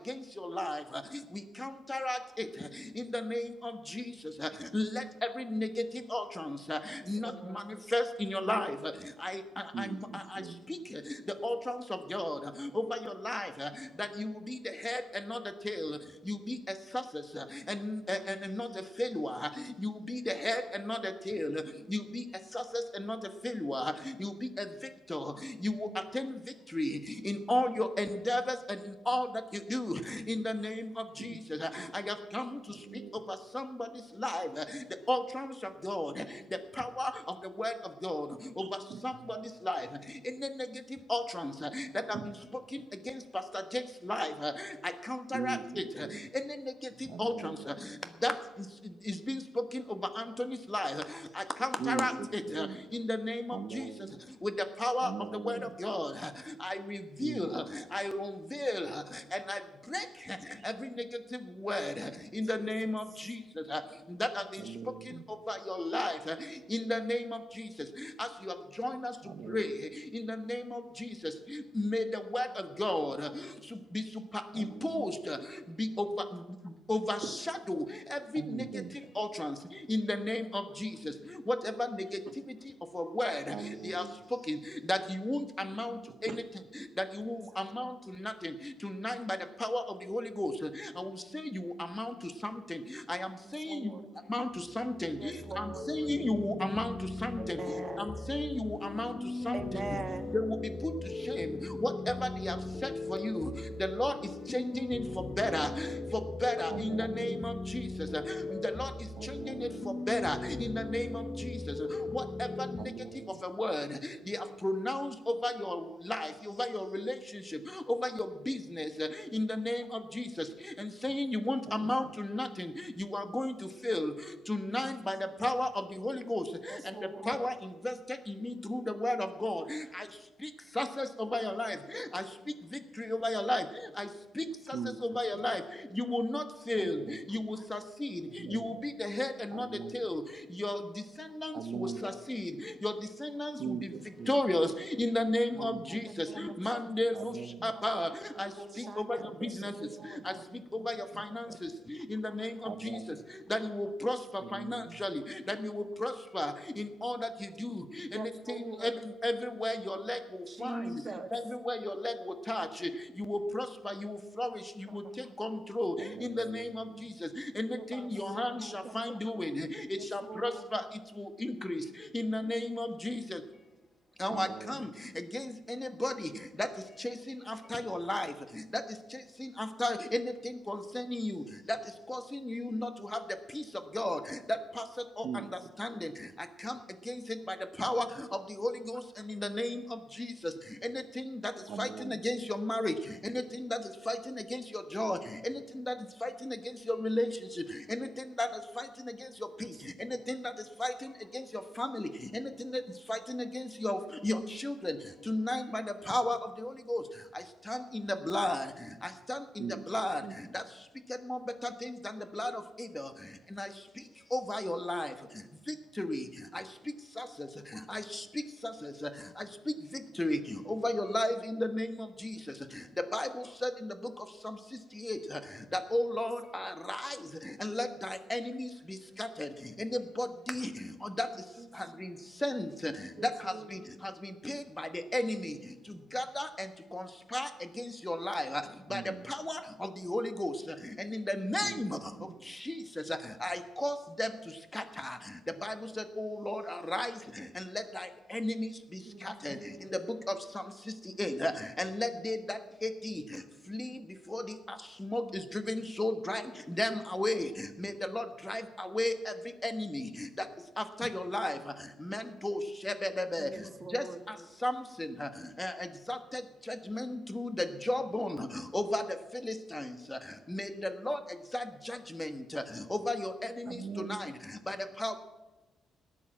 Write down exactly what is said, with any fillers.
against your life, we counteract it in the name of Jesus. Let every negative utterance not manifest in your life. I, I, I, I speak the utterance of God over your life, that you will be the head and not the tail. You will be a success and, and, and not a failure. You will be the head and not the tail. You will be a success and not a failure. You will be a victor. You will attain victory in all your endeavors and in all that you do. In the name of Jesus, I have come to speak over somebody's life, the utterance of God, the power of the word of God over somebody's life. In the negative utterance that have been spoken against Pastor Jake's life, I counteract it. In the negative utterance that is, is being spoken over Anthony's life, I counteract it in the name of Jesus. With the power of the word of God, I reveal, I unveil, and I break every negative word in the name of Jesus that has been spoken over your life. In the name of Jesus, as you have joined us to pray, in the name of Jesus, may the word of God be superimposed, be over overshadow every negative utterance in the name of Jesus. Whatever negativity of a word they have spoken, that you won't amount to anything, that you will amount to nothing, tonight by the power of the Holy Ghost, I will say you will amount to something. I am saying you will amount to something. I'm saying you will amount to something. I'm saying you will amount to something. They will be put to shame. Whatever they have said for you, the Lord is changing it for better, for better in the name of Jesus. The Lord is changing it for better in the name of Jesus. Whatever negative of a word they have pronounced over your life, over your relationship, over your business, in the name of Jesus, and saying you won't amount to nothing, you are going to fail, tonight by the power of the Holy Ghost and the power invested in me through the word of God, I speak success over your life. I speak victory over your life. I speak success over your life. You will not fail. You will succeed. You will be the head and not the tail. Your descendants will succeed. Your descendants will be victorious in the name of Jesus. I speak over your businesses. I speak over your finances in the name of Jesus, that you will prosper financially, that you will prosper in all that you do. Anything, every, everywhere your leg will find, everywhere your leg will touch, you will prosper, you will flourish, you will take control in the name of Jesus. Anything your hand shall find doing, it shall prosper, it will increase in the name of Jesus. Now I come against anybody that is chasing after your life, that is chasing after anything concerning you, that is causing you not to have the peace of God that passeth all understanding. I come against it by the power of the Holy Ghost and in the name of Jesus. Anything that is fighting against your marriage, anything that is fighting against your joy, anything that is fighting against your relationship, anything that is fighting against your peace, anything that is fighting against your family, anything that is fighting against your your children, tonight by the power of the Holy Ghost, I stand in the blood. I stand in the blood that speaketh more better things than the blood of Abel, and I speak over your life victory. I speak success. I speak success. I speak victory over your life in the name of Jesus. The Bible said in the book of Psalm sixty-eight that, oh Lord, arise and let thy enemies be scattered. Anybody or that is, has been sent, that has been has been paid by the enemy to gather and to conspire against your life, by the power of the Holy Ghost and in the name of Jesus, I cause them to scatter. The Bible said, oh Lord, arise and let thy enemies be scattered in the book of Psalm sixty-eight, and let they that hate thee flee before thee as smoke is driven, so drive them away. May the Lord drive away every enemy that is after your life. Just as Samson uh, exacted judgment through the jawbone over the Philistines, uh, may the Lord exact judgment uh, over your enemies tonight by the power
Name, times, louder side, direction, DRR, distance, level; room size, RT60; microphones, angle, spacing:
voice 1, 0.4-0.8 1.6-2.5 3.1-3.4 3.9-4.0 4.4-5.0 5.5-5.7 6.1-7.6 7.9-8.9 9.2-9.4 9.8-10.4 11.4-11.8 12.1-13.7 14.0-14.5 14.8-15.0 15.3-15.4 15.6-16.0 16.3-16.5 16.9-17.0 17.3-18.7 19.0-19.5 19.8-21.6 21.9-22.2 22.5-23.2 23.4-23.9 24.2-24.3 24.6-24.7 25.1-25.3 25.6-26.3 26.7-27.0 27.2-28.8 29.1-29.3 29.7-30.9 31.2-32.5 33.5-33.6 34.2-34.6 35.1-35.5 35.8-36.2 36.8-37.1 37.6-37.7 38.0-38.3 38.6-38.7 39.0-39.1 39.6-39.9 41.1-42.2 43.7-46.1 46.3-46.4 47.2-47.7 48.2-48.3 49.1-49.6 49.9-51.0 51.4-52.7 52.9-53.8 54.4-54.5 54.8-56.1 56.6-59.0 59.3-59.6 59.9-60.0 60.6-60.7 61.6-63.4 63.7-63.8 64.2-64.4 65.5-66.4 66.7-67.2 68.2-69.1 69.5-69.7 70.1-70.8 71.5-72.5 72.8-73.3 73.9-74.0 74.6-75.4 75.8-76.1 76.3-76.4 76.9-77.8 78.1-78.6 79.2-79.6 79.9-80.9 81.5-82.2 82.9-83.5 83.8-84.0 84.5-84.6 84.9-85.9 86.2-86.3 87.1-87.9 88.2-88.5 88.8-89.8 90.1-92.1 92.4-92.8 93.1-93.3 93.5-93.9 94.3-96.9 97.2-99.1 99.4-99.6 100.3-100.6 100.8-101.0 101.3-101.5 101.8-102.6 102.8-103.5 103.9-104.1 104.5-105.0 105.4-105.9 106.4-107.8 108.1-108.2 108.6-108.9 109.6-109.7 110.1-111.7 112.1-112.2 113.4-114.0 114.3-116.3 116.6-117.1 117.9-119.8 120.1-120.5 120.8-122.7 123.0-123.5 123.8-124.1 124.5-125.2 125.4-126.5 127.2-127.5 127.8-127.9 128.3-130.1 130.8-132.2 133.0-133.7 134.0-134.1 134.4-134.5 135.0-135.6 135.9-140.2 140.5-140.8 141.2-142.5 142.8-142.9 143.2-143.7 144.3-147.3 147.6-148.1 148.4-148.5 149.0-149.7 150.3-150.4 150.9-151.7 152.1-153.0 153.5-154.2 154.5-158.9 159.2-160.9 161.3-162.9 163.3-164.5 164.8-165.0 165.4-165.9 166.2-166.8 167.6-170.8 171.2-171.8 172.1-173.4 174.2-174.9 175.2-176.3 176.6-176.7 177.0-177.1 177.5-178.3 179.6-180.2 180.7-181.4 182.1-183.2 183.5-183.6 183.9-184.4 184.8-184.9 185.2-185.3 185.8-186.1 186.6-186.7 187.1-187.2 187.8-188.0 188.6-189.0 189.3-189.8 190.4-190.5 190.8-190.9 191.8-193.0 193.2-193.7 194.1-194.2 194.5-194.6 194.9-195.5 195.9-196.0 196.2-196.3 196.9-198.1 198.4-198.5 199.6-199.7 200.3-200.4 200.8-200.9 201.8-202.4 202.7-202.8 203.1-205.0 205.3-207.0 207.7-208.6 209.3-209.4 209.9-210.2 210.5-210.6 211.3-211.4 212.3-212.5 212.9-213.1 213.6-213.7 214.3-215.1 216.0-216.2 216.5-216.6 217.2-217.3 217.9-218.2 219.0-219.1 219.7-219.8 220.2-221.9 222.2-222.3 223.0-223.3 223.6-223.9 225.0-225.4 225.7-227.2 227.6-228.7 229.2-229.5 229.8-230.7 231.0-231.3 232.4-232.9 233.2-233.3 233.7-233.8 234.2-235.5 236.1-236.7 236.9-237.0 237.3-237.5 238.0-238.6 238.9-239.0 239.3-240.5 241.0-242.0 242.6-242.7 243.4-244.3 244.7-245.2 245.6-247.1 247.6-247.7 247.9-248.1 248.3-248.7 249.2-249.6 249.9-250.0 250.3-250.4 251.2-253.1 253.7-253.9 254.3-254.4 255.0-257.5 257.8-259.1 259.6-260.1 260.8-261.6 262.1-263.5 263.9-264.0 264.6-264.7 265.0-265.3 265.6-266.4 266.9-268.5 268.7-269.0 269.5-269.8 270.1-270.2 270.5-271.2 271.5-272.6 272.9-273.3 273.7-274.3 274.7-275.2, left 1 dB, 15° left, 9 dB, 1.2 m, -34 dB
voice 2, 7.2-7.6 10.0-10.1 58.2-58.3 62.1-62.2 93.4-94.0 95.2-95.8 97.4-98.1 99.5-100.3 126.7-127.3 137.5-137.6 146.1-146.5 147.7-147.9 148.3-150.2 158.1-158.9 160.5-161.3 163.4-163.5 164.9-165.1 167.7-169.2 170.0-170.7 199.7-199.8 231.6-232.0 233.2-233.9 249.0-249.9 263.4-264.2, right 3 dB, 35° right, 8 dB, 1.4 m, -44 dB
voice 3, 9.7-10.6 31.2-31.4 31.8-31.9 32.7-33.1 38.6-39.0 39.3-39.5 42.1-42.2 45.3-46.2 47.1-47.6 51.8-52.1 52.5-52.8 53.5-54.2 55.0-55.7 57.2-57.5 64.6-65.2 69.3-69.7 74.6-75.1 77.2-77.3 78.4-78.9 83.5-84.1 86.3-86.4 106.7-107.4 109.2-110.0 112.8-113.3 121.7-121.9 134.7-135.0 135.4-135.5 136.8-137.2 138.4-138.7 139.5-140.0 141.5-142.0 143.6-144.3 145.6-145.8 147.1-147.7 149.4-150.1 151.5-151.6 152.6-153.2 154.5-154.9 166.0-167.0 174.3-174.7 185.2-185.5 191.7-192.1 209.6-209.8 210.2-210.3 238.9-239.2 241.6-241.8 242.2-242.3 273.7-274.2, right 7 dB, 60° right, 9 dB, 0.9 m, -41 dB
sound 1, 94.5-112.9, left 3 dB, 30° left, 1.0 m, -39 dB
14.0 x 10.0 x 7.4 m, 1.1 s
cardioid pair, 90°, 0 cm